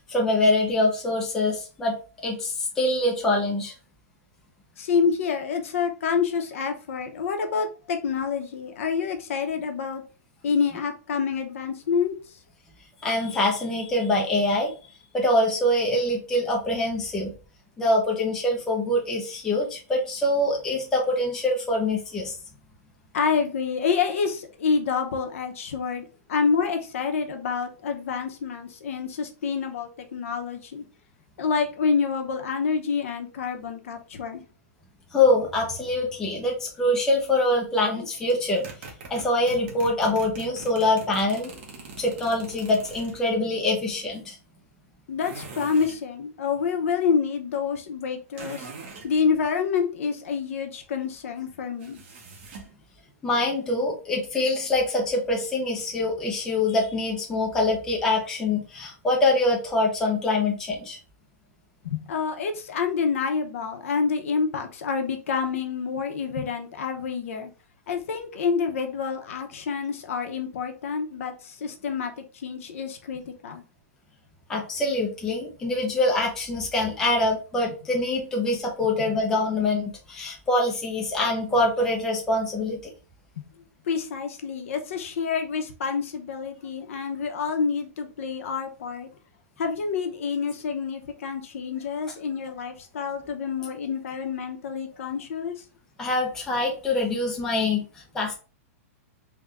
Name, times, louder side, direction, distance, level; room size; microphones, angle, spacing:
voice 1, 0.1-2.0 2.2-3.7 13.0-14.7 15.1-17.3 17.8-22.3 35.1-38.7 39.1-41.5 42.0-44.4 53.2-61.0 74.5-82.9 96.0-98.4, left 2 dB, 5° left, 0.4 m, -24 dB
voice 2, 4.8-10.0 10.4-12.4 23.1-30.8 31.4-34.4 45.1-48.7 49.0-52.0 61.8-67.5 67.9-73.6 79.0-79.2 83.4-83.5 83.8-89.1 89.6-95.6, left 6 dB, 60° left, 0.7 m, -27 dB
sound 1, 38.3-43.3 45.2-46.0 48.3-49.1 51.8-52.8, right 4 dB, 40° right, 0.9 m, -42 dB
3.5 x 2.2 x 3.6 m
supercardioid pair, 175°, 8 cm